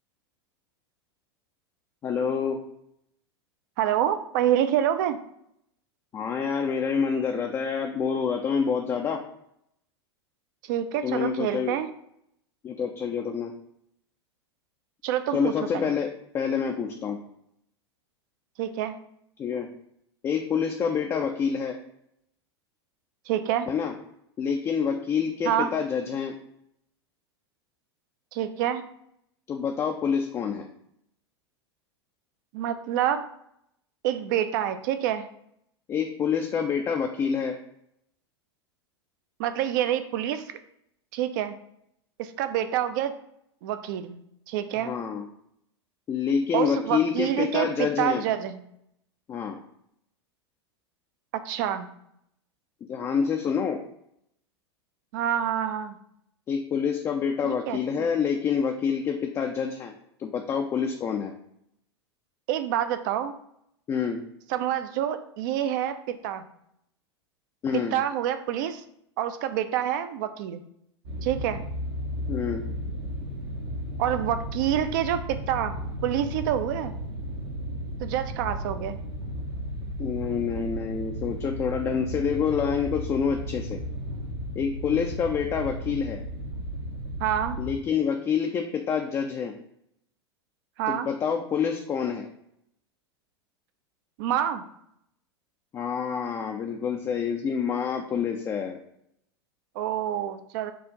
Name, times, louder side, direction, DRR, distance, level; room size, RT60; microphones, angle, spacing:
voice 1, 2.0-2.6 6.1-9.2 11.0-11.8 12.6-13.5 15.3-16.1 16.3-17.2 19.4-19.7 20.2-21.8 23.7-23.9 24.4-26.3 29.5-30.7 35.9-37.6 44.8-45.2 46.1-48.2 49.3-49.6 52.9-53.8 56.5-59.9 60.2-61.3 63.9-64.2 67.6-68.0 72.3-72.6 80.0-83.8 84.6-86.2 87.6-89.6 90.9-92.3 95.7-98.8, left 6 dB, 20° left, 3 dB, 0.4 m, -27 dB
voice 2, 3.8-5.2 10.6-11.9 15.0-16.0 18.6-18.9 23.3-23.7 25.4-25.7 28.3-28.8 32.5-33.2 34.0-35.3 39.4-40.5 41.1-41.5 42.2-43.2 43.6-44.2 44.5-44.9 46.5-48.6 51.4-51.9 55.1-56.0 57.4-57.8 62.5-63.3 64.5-66.4 67.9-68.8 69.2-70.6 71.2-71.6 74.0-76.9 78.0-79.0 87.2-87.6 90.8-91.1 94.2-94.6 99.8-100.7, right 10 dB, 45° right, 10 dB, 0.4 m, -27 dB
sound 1, 71.0-87.7, equal, 70° right, 0.9 m, -34 dB
4.7 x 2.5 x 3.7 m, 0.74 s
figure-of-eight pair, 90°, 14 cm